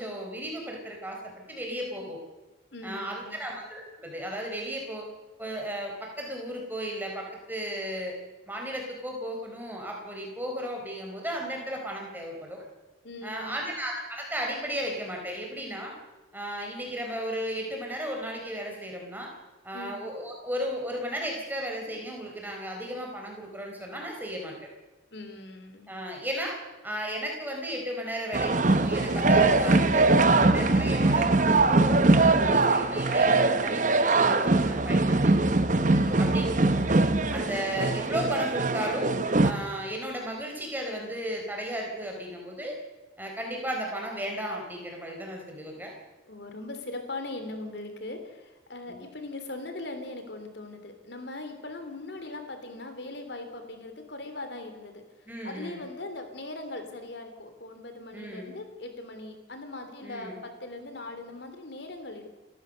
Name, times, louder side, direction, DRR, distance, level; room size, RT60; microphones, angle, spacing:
voice 1, 0.0-2.2 2.8-5.1 5.4-8.1 8.5-12.7 13.2-15.9 16.3-19.3 19.6-24.5 25.9-26.6 26.8-35.6 36.2-36.4 37.3-39.1 39.4-42.8 43.2-45.9 48.9-49.0 55.3-55.9 58.1-58.5 60.0-60.4, equal, 10° right, 1 dB, 4.4 m, -35 dB
voice 2, 2.7-3.4 13.0-13.6 19.7-20.0 25.1-25.9 35.9-36.4 46.3-62.4, left 2 dB, 65° left, 7 dB, 3.5 m, -40 dB
sound 1, 28.3-39.5, right 3 dB, 40° right, 1.0 m, -22 dB
29.0 x 14.5 x 6.7 m, 1.2 s
head